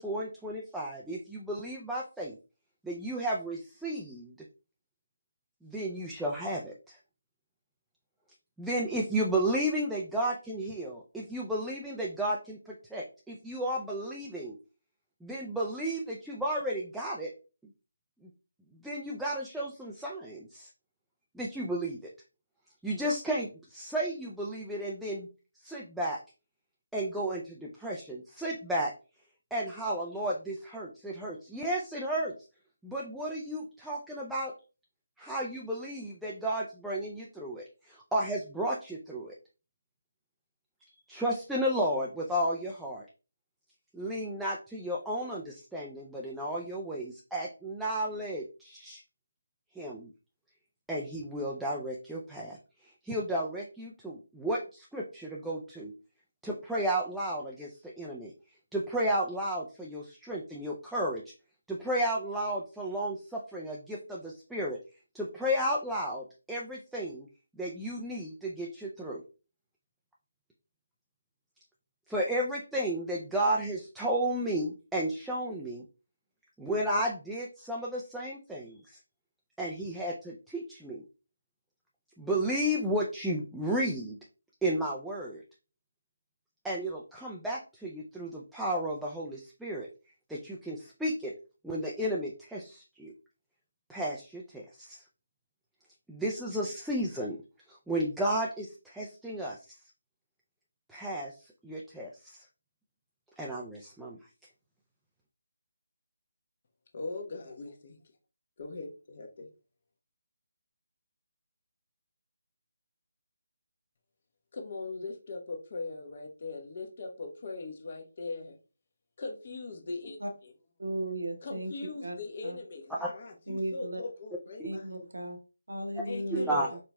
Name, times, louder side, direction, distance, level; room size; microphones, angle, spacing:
voice 1, 0.0-2.4 2.8-4.3 5.6-7.0 8.6-14.6 15.2-17.3 18.8-20.7 21.3-22.1 22.8-25.3 25.6-26.2 26.9-28.9 29.5-32.3 32.8-34.5 35.2-39.3 41.1-43.1 43.9-49.0 49.8-50.1 50.9-52.6 52.8-55.9 56.4-58.3 58.7-61.3 61.7-64.8 65.1-67.3 67.6-69.2 72.1-75.8 76.6-79.0 79.6-81.0 82.2-84.2 84.6-85.4 86.6-89.9 90.3-91.3 91.6-93.1 93.9-95.0 96.1-97.4 97.7-99.6 100.9-101.3 101.6-102.4 103.4-104.2 123.0-123.1 124.6-124.7 126.5-126.7, right 1 dB, ahead, 0.4 m, -33 dB
voice 2, 106.9-107.9 108.6-109.5 114.5-118.6 119.2-120.5 121.4-124.9 126.0-126.8, left 3 dB, 45° left, 1.0 m, -40 dB
voice 3, 120.8-121.7 122.0-122.1 122.4-122.6 123.5-124.0 124.6-125.4 125.7-126.6, right 1 dB, 70° right, 0.9 m, -35 dB
4.4 x 4.1 x 2.2 m
figure-of-eight pair, 150°, 0 cm